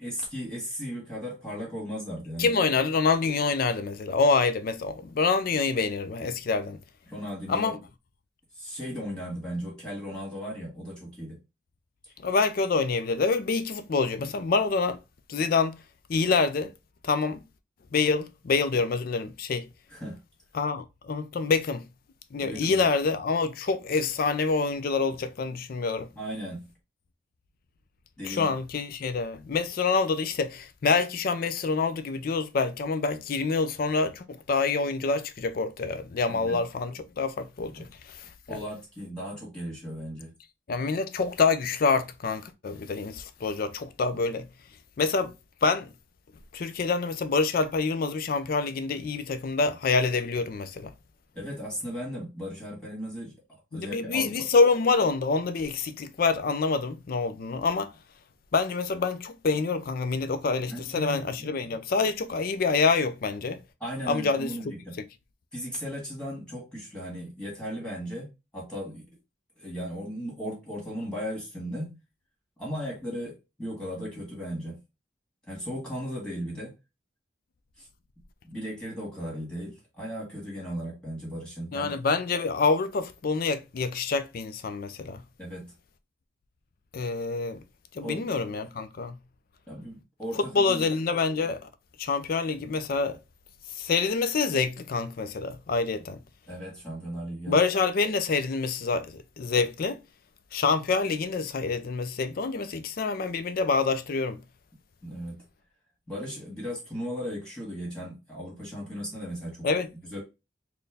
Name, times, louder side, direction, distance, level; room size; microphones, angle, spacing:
voice 1, 0.0-2.5 7.1-7.8 8.5-11.4 12.0-12.1 19.9-20.2 22.4-22.9 26.1-26.7 28.2-28.5 36.3-36.6 37.6-38.0 38.5-40.3 51.3-53.3 53.7-54.3 60.7-61.5 63.8-65.0 65.5-69.1 69.6-72.0 72.6-74.8 75.5-76.7 77.8-77.9 78.4-82.0 85.4-85.6 88.0-88.2 89.7-90.9 96.5-97.6 105.0-105.4 106.1-109.7 110.0-110.2, equal, 5° left, 1.7 m, -36 dB
voice 2, 2.4-6.8 7.5-7.8 12.2-15.0 15.3-15.8 16.1-16.7 17.0-17.4 17.9-19.7 20.5-21.8 22.3-26.1 28.2-38.6 40.7-44.5 45.0-45.3 45.6-45.9 46.5-50.9 53.7-57.9 58.5-63.6 64.1-64.5 81.7-85.2 86.9-87.6 87.9-89.2 90.3-91.7 92.0-93.2 93.7-96.2 97.5-100.0 100.5-104.4 109.6-109.9, left 4 dB, 50° left, 0.4 m, -26 dB
4.3 x 2.2 x 3.3 m
head